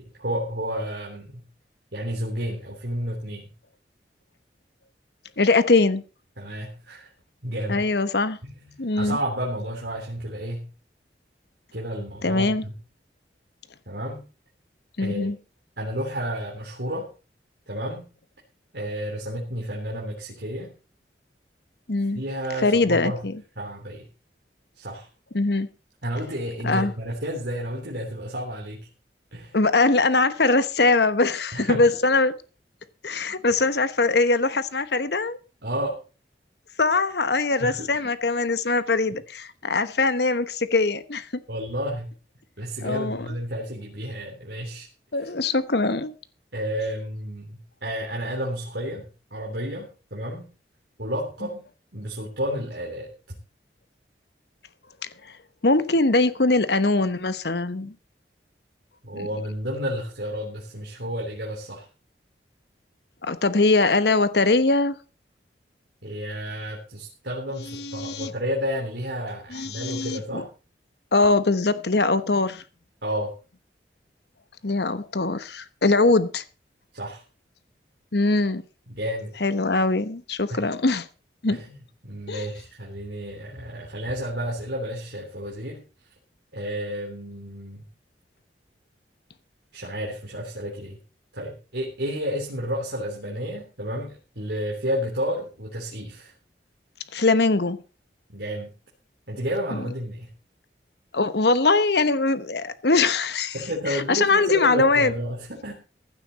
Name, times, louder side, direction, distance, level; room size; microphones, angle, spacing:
voice 1, 0.2-1.4 1.9-3.5 6.4-7.1 7.4-7.8 8.4-10.7 11.7-12.8 13.9-14.2 15.0-15.3 15.8-17.1 17.7-18.1 18.7-20.7 22.1-23.2 23.5-24.1 24.8-25.1 26.0-28.9 29.3-29.6 31.5-32.0 35.6-36.0 37.6-38.1 41.5-42.1 42.6-44.9 46.5-50.5 51.0-51.6 51.9-53.1 59.0-61.8 66.0-70.5 73.0-73.3 76.9-77.2 78.9-79.4 80.5-80.7 81.5-81.8 82.0-85.8 86.5-87.9 89.7-91.0 91.3-96.3 98.3-98.7 99.3-100.3 103.5-105.7, equal, 65° right, 3.4 m, -31 dB
voice 2, 5.4-6.0 7.7-8.4 8.8-9.2 12.2-12.6 15.0-15.4 21.9-22.2 22.6-23.1 25.3-25.7 26.6-26.9 29.5-32.4 33.0-35.4 36.8-41.3 42.8-43.3 45.1-46.1 55.6-57.9 59.2-59.3 63.2-65.0 67.7-68.3 69.5-70.4 71.1-72.6 74.6-76.4 78.1-78.6 79.4-81.1 81.4-81.6 82.3-82.5 97.1-97.8 101.1-103.5 103.9-105.1, left 3 dB, 65° left, 1.1 m, -22 dB
16.0 x 11.5 x 4.2 m
head